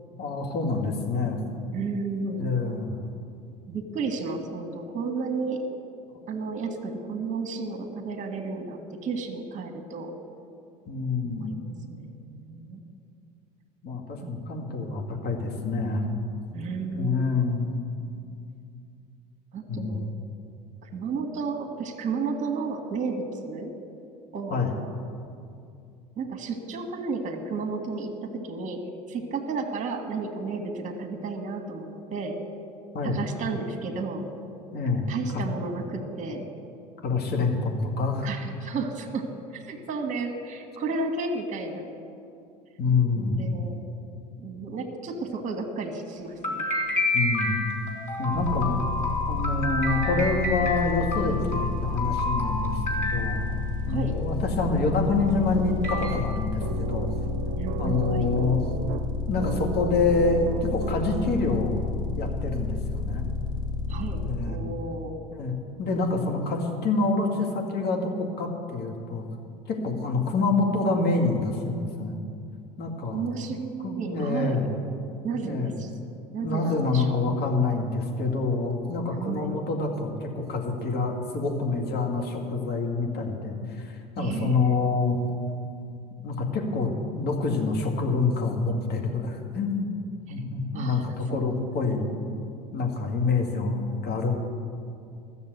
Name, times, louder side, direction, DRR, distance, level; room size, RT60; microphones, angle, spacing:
voice 1, 0.2-1.4 2.4-3.1 10.9-11.5 13.8-16.0 16.9-17.7 19.7-20.0 24.5-24.8 32.9-33.2 34.7-35.0 35.3-35.4 37.0-38.3 42.8-43.5 47.1-47.6 48.2-48.8 49.3-53.4 53.9-57.1 57.8-58.6 59.3-63.3 64.2-64.7 65.3-65.5 65.8-69.3 69.7-72.2 72.8-73.2 73.8-74.7 75.4-75.7 76.4-85.2 86.2-89.9 90.3-92.1 92.7-94.4, left 3 dB, 50° left, 2 dB, 2.1 m, -27 dB
voice 2, 1.7-2.5 3.7-5.6 6.3-10.1 11.2-11.6 11.9-12.8 14.2-14.4 16.5-17.3 19.5-20.0 20.8-23.7 24.3-24.6 26.2-28.8 29.1-32.4 33.0-34.3 35.1-36.5 38.2-39.3 39.5-41.9 43.2-43.8 44.4-46.7 48.3-48.9 53.9-54.2 57.6-58.3 63.9-65.2 73.1-74.6 75.2-75.9 76.3-77.3 79.1-79.5 84.2-84.7 90.7-91.7 92.2-92.4, right 4 dB, 35° right, 5 dB, 1.9 m, -33 dB
sound 1, 46.4-53.9 55.3-55.4 55.8-56.1, left 2 dB, 35° left, 3.5 m, -29 dB
sound 2, 48.3-64.4, left 4 dB, 70° left, 1.9 m, -31 dB
sound 3, 55.6-61.5, right 9 dB, 55° right, 0.7 m, -36 dB
13.5 x 6.8 x 8.0 m, 2.5 s
hypercardioid pair, 75°, 21 cm